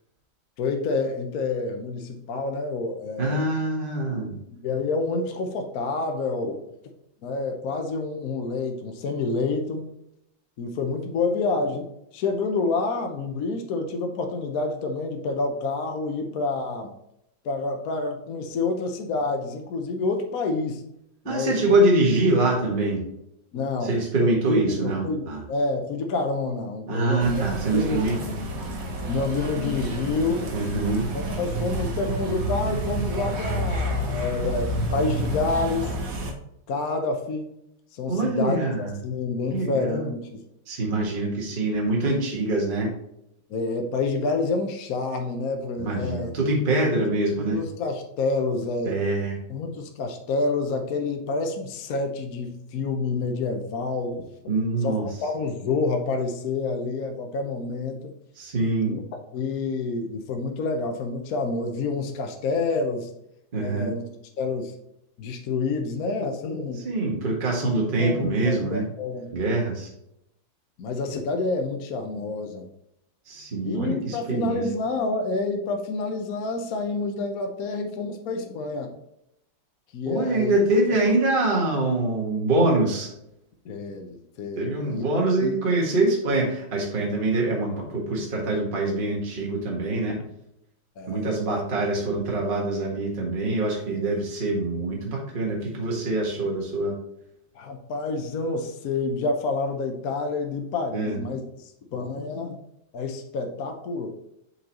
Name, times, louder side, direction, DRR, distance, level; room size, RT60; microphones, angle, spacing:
voice 1, 0.6-3.5 4.5-6.7 7.2-9.9 10.6-11.9 12.1-16.9 17.4-20.8 21.2-21.8 23.5-27.4 27.7-28.1 29.0-30.5 31.1-35.9 36.7-37.5 37.9-40.3 43.5-46.3 47.4-49.0 49.5-54.2 54.8-58.1 58.8-59.0 59.3-63.1 63.6-64.0 64.4-64.7 65.2-66.8 67.2-67.3 67.6-69.3 70.8-72.7 73.6-78.9 79.9-80.5 83.6-85.0 85.4-85.6 91.0-91.4 97.5-102.6 102.9-104.1, left 3 dB, 60° left, 4 dB, 1.1 m, -28 dB
voice 2, 3.2-4.4 21.2-23.0 23.8-25.4 26.9-28.4 30.5-31.1 38.1-38.9 39.5-40.1 40.7-42.9 45.8-47.6 48.8-49.4 54.5-55.1 58.4-59.0 63.5-63.9 66.8-68.8 69.3-69.9 73.3-74.6 80.0-83.1 84.6-90.2 91.1-96.9 100.9-101.2, right 2 dB, 30° right, -2 dB, 1.5 m, -24 dB
sound 1, 27.2-36.3, right 1 dB, 50° right, 1.3 m, -29 dB
7.6 x 4.8 x 3.0 m, 0.79 s
omnidirectional pair, 2.2 m